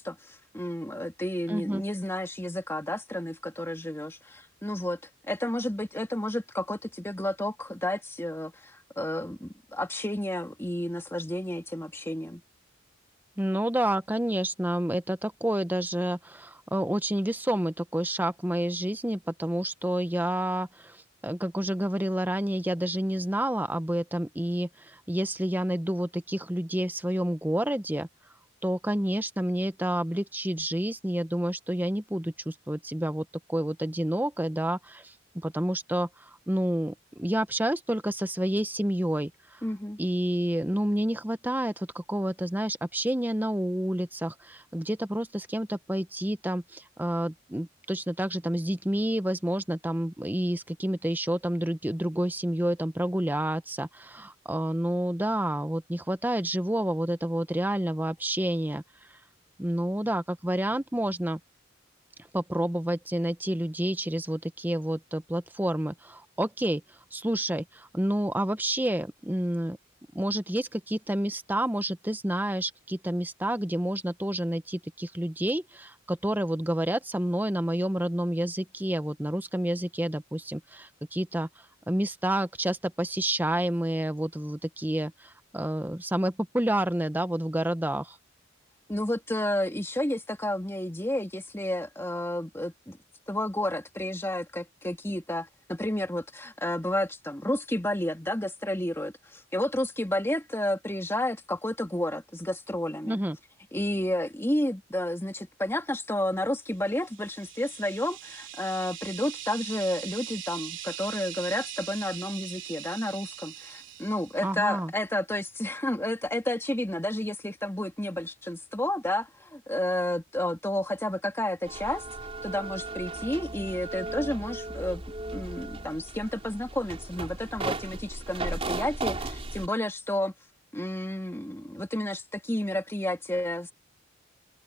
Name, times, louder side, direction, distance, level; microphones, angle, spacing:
voice 1, 0.0-5.0 5.3-12.4 39.6-40.0 88.9-93.0 93.3-103.2 103.7-122.0 122.4-125.0 125.3-130.3 130.7-133.7, left 1 dB, 10° left, 2.6 m, -31 dB
voice 2, 1.5-1.8 13.4-28.1 28.6-39.6 40.0-58.8 59.6-61.4 62.3-66.8 67.1-69.8 70.1-81.5 81.9-88.2 103.0-103.4 114.4-114.9, right 1 dB, 10° right, 0.8 m, -29 dB
sound 1, 106.9-114.7, right 12 dB, 65° right, 2.8 m, -41 dB
sound 2, 121.7-129.7, right 2 dB, 30° right, 4.2 m, -36 dB
head